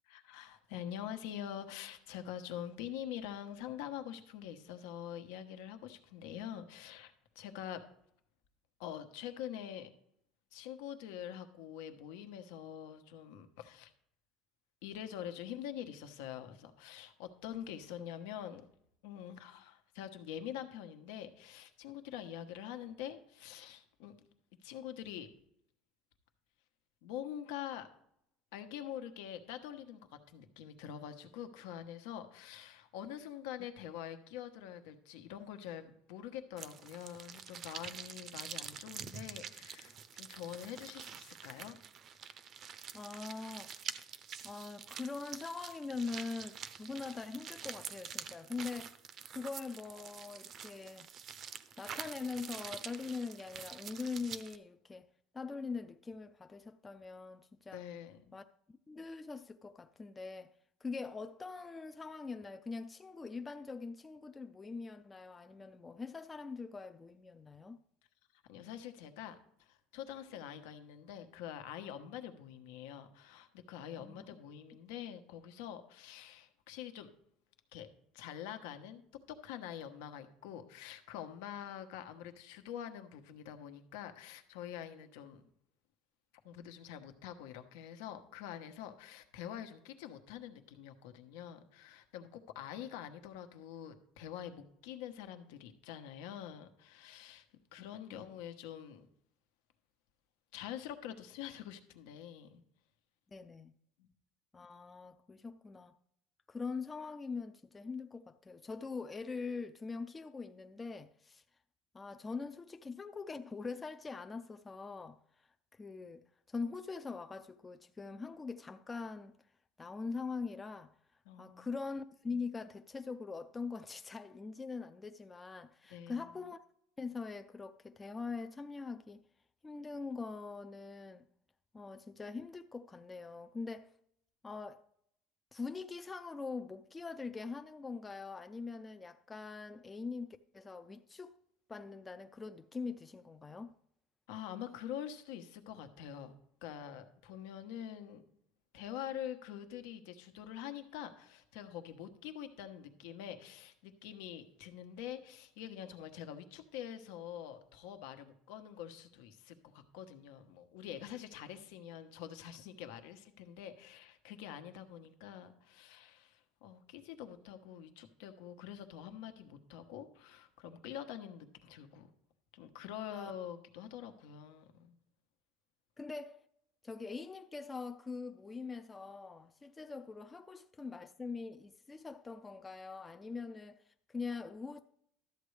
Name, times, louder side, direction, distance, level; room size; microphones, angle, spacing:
voice 1, 0.1-7.8 8.8-9.9 10.5-13.9 14.8-18.6 19.0-24.3 24.6-25.3 27.0-27.9 28.5-41.8 57.7-58.4 68.5-69.3 69.6-77.1 77.7-77.9 78.1-79.0 79.3-85.5 86.4-97.4 97.7-99.1 100.5-102.6 104.0-104.1 121.3-121.7 125.9-126.3 144.3-146.3 146.6-148.2 148.7-172.1 172.5-175.0, left 10 dB, 85° left, 1.0 m, -45 dB
sound 1, 36.6-54.6, right 7 dB, 40° right, 0.6 m, -47 dB
voice 2, 42.9-44.0 44.4-49.0 49.3-51.1 51.8-55.1 55.3-57.8 58.3-60.5 60.8-67.8 74.0-74.3 97.8-98.2 103.3-103.7 104.5-106.0 106.5-111.4 111.9-119.3 119.8-121.0 121.4-126.6 127.0-129.2 129.6-131.3 131.7-133.9 134.4-134.8 135.5-141.4 141.7-143.7 173.1-173.4 176.0-176.5 176.8-184.8, left 4 dB, 15° left, 0.4 m, -43 dB
12.5 x 8.1 x 3.2 m
cardioid pair, 140°, 0 cm